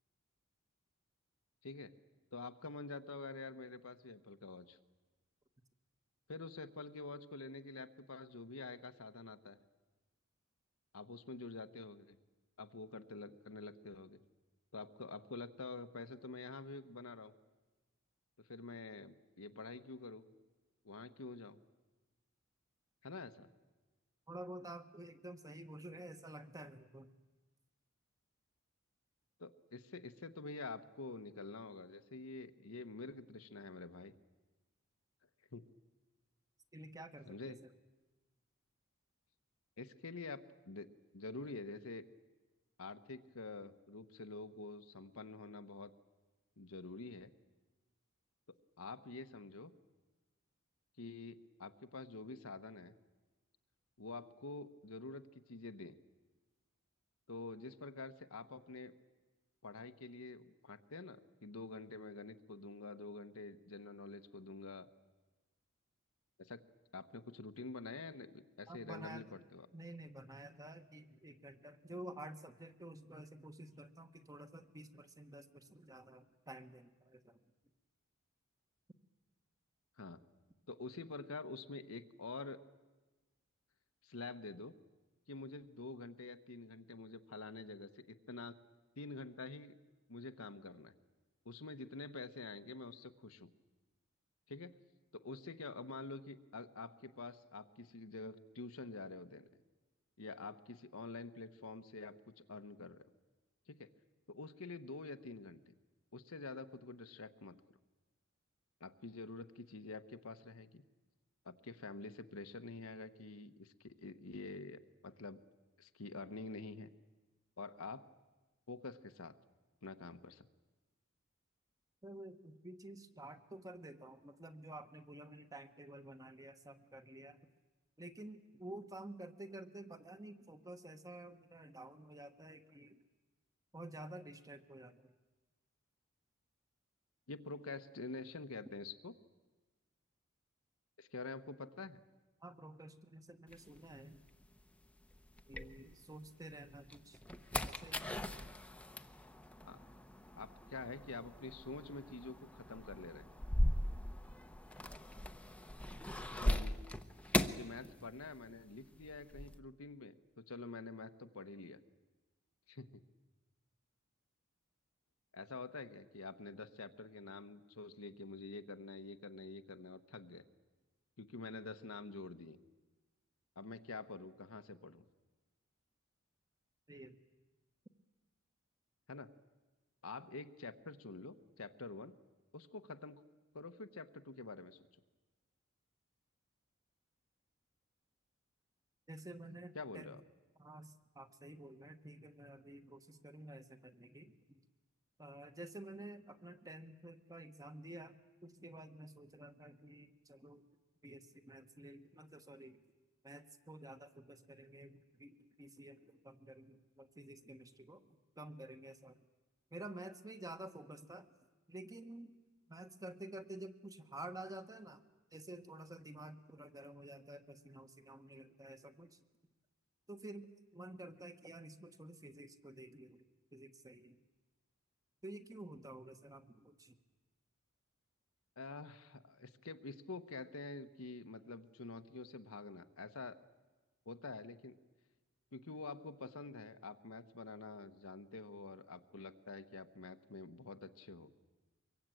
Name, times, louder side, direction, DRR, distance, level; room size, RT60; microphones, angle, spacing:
voice 1, 2.3-4.8 6.3-9.6 10.9-12.2 12.6-14.2 14.7-17.3 18.5-20.2 20.8-21.6 23.0-23.5 29.4-34.1 35.5-35.6 37.3-37.6 39.8-42.1 42.8-45.9 46.6-47.3 48.8-49.7 51.0-52.9 54.0-56.0 57.3-58.9 59.6-64.9 66.4-66.6 66.9-69.7 80.0-80.2 80.7-82.6 84.0-84.7 85.3-88.6 89.0-89.8 90.1-90.9 91.4-93.5 94.5-94.8 95.2-99.5 100.2-103.0 103.7-103.9 104.3-105.7 106.1-107.6 108.8-110.8 111.4-115.4 115.8-116.9 117.6-118.1 118.7-119.4 119.8-120.4 137.3-139.1 141.0-142.0 149.6-149.8 150.3-153.3 156.4-156.8 157.3-161.8 162.7-163.0 165.3-170.4 171.2-172.6 173.6-175.0 179.1-179.3 180.0-182.1 182.5-183.2 183.5-184.8 189.7-190.2 228.6-233.4 234.1-234.8 235.5-241.3, left 3 dB, 85° left, 10 dB, 1.1 m, -48 dB
voice 2, 24.3-27.1 36.7-37.7 68.7-69.2 69.7-77.4 122.0-127.5 128.0-133.0 133.7-135.1 142.4-144.2 145.5-147.2 147.7-148.2 176.9-177.2 189.1-190.2 190.6-194.6 195.2-198.2 198.4-200.7 201.0-202.8 203.2-209.1 209.7-211.3 211.7-212.3 212.7-215.0 215.3-219.2 220.1-223.2 223.5-224.2 225.2-226.9, right 1 dB, 15° right, 9 dB, 1.3 m, -51 dB
sound 1, 143.5-146.3 146.7-158.5 158.8-159.6, left 1 dB, 5° left, 0.8 m, -39 dB
24.0 x 22.5 x 9.1 m, 1.2 s
head